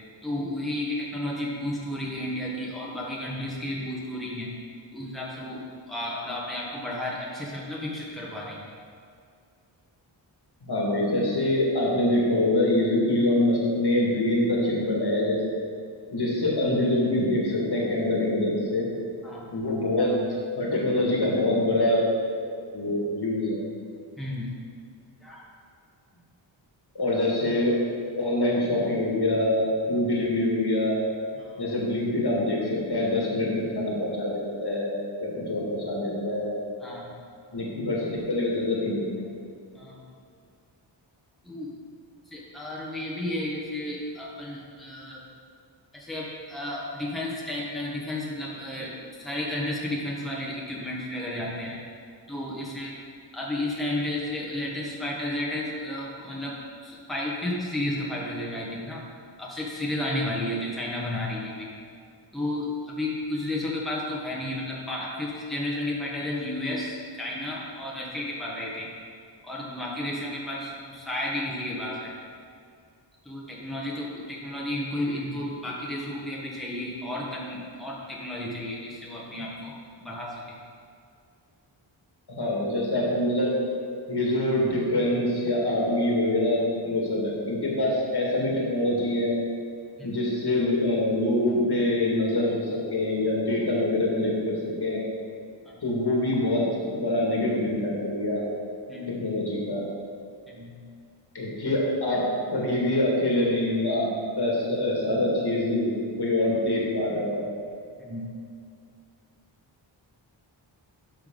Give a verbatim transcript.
तो वही कि टेक्नोलॉजी बूस्ट हो रही है इंडिया की और बाकी कंट्रीज़ की बूस्ट हो रही है, उस हिसाब से वो आ, मतलब अपने आप को बढ़ा अच्छे से मतलब विकसित कर पा रही है। हाँ भाई, जैसे आपने देखा होगा ये जो इलोन मस्क ने ब्रेन का चिप बनाया है, जिससे अंधे लोग भी देख सकते हैं कैमरे की मदद से, हाँ। वो बहुत टेक्नोलॉजी का बहुत बड़ा वो यूज है। हम्म। और जैसे ऑनलाइन शॉपिंग हो गया, फूड डिलीवरी हो गया, हाँ। जैसे ब्लिंकिट आप देख सकते हैं दस मिनट में खाना पहुंचा देता है या कुछ और पहुंचा देता है, हाँ। निक- घर से निकलने की जरूरत ही नहीं है। हाँ। तो जैसे और ये भी है जैसे अपन अ, ऐसे अब डिफेंस टाइप में डिफेंस मतलब अ, सारी कंट्रीज के डिफेंस वाले इक्विपमेंट्स वगैरह जाते हैं। तो जैसे अभी इस टाइम पे जैसे लेटेस्ट फाइटर जेट है अ, मतलब फाइव फिफ्थ सीरीज का फाइटर जेट आई थिंक ना, अब सिक्स सीरीज आने वाली है जो चाइना बना रही है अभी। तो अभी कुछ देशों के पास तो है नहीं, मतलब फिफ्थ जनरेशन के फाइटर जेट यूएस, चाइना और रशिया के पास आई थिंक, और बाकी देशों के पास शायद ही किसी के पास है। तो टेक्नोलॉजी तो टेक्नोलॉजी इनको इनको बाकी देशों को भी चाहिए और तक, और टेक्नोलॉजी चाहिए जिससे वो अपने आप को बढ़ा सके। हाँ, जैसे आपने बोला ये जो डिफेंस या आर्मी हो या वो सब है, इनके पास ऐसा भी टेक्नोलॉजी है हम्म। जिससे अ, लोगों पे नजर रख सके या डेटा वगैरह कलेक्ट कर सके। हाँ। तो वो भी बहुत बड़ा नेगेटिव इम्पैक्ट हो गया हम्म। टेक्नोलॉजी का, हम्म। कि आप कभी भी अकेले नहीं हो, आपका स- सारा चीज कोई और देख पा रहा है। हम्म।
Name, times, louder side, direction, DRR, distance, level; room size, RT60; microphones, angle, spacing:
voice 1, 0.2-4.5 4.9-5.6 5.9-8.7 19.2-19.6 24.2-24.6 25.2-25.5 31.4-31.6 36.8-37.1 39.7-40.1 41.4-41.7 42.3-45.2 45.9-48.9 49.2-51.8 52.3-52.9 53.3-59.1 59.4-61.7 62.3-68.9 69.4-72.2 73.2-80.6 90.0-90.2 95.6-95.8 98.9-99.2 100.5-100.8 108.0-108.3, left 1 dB, ahead, -5 dB, 1.4 m, -32 dB
voice 2, 10.6-15.4 16.1-18.9 19.5-20.1 20.6-22.0 22.7-23.6 26.9-27.8 28.2-31.0 31.6-34.9 35.2-36.5 37.5-39.3 82.3-83.5 84.1-89.3 90.0-95.0 95.8-98.4 99.1-99.8 101.3-102.3 102.5-104.1 104.4-107.4, left 1 dB, 55° left, -4 dB, 2.1 m, -25 dB
12.5 x 5.9 x 3.9 m, 2.3 s
wide cardioid pair, 110°, 47 cm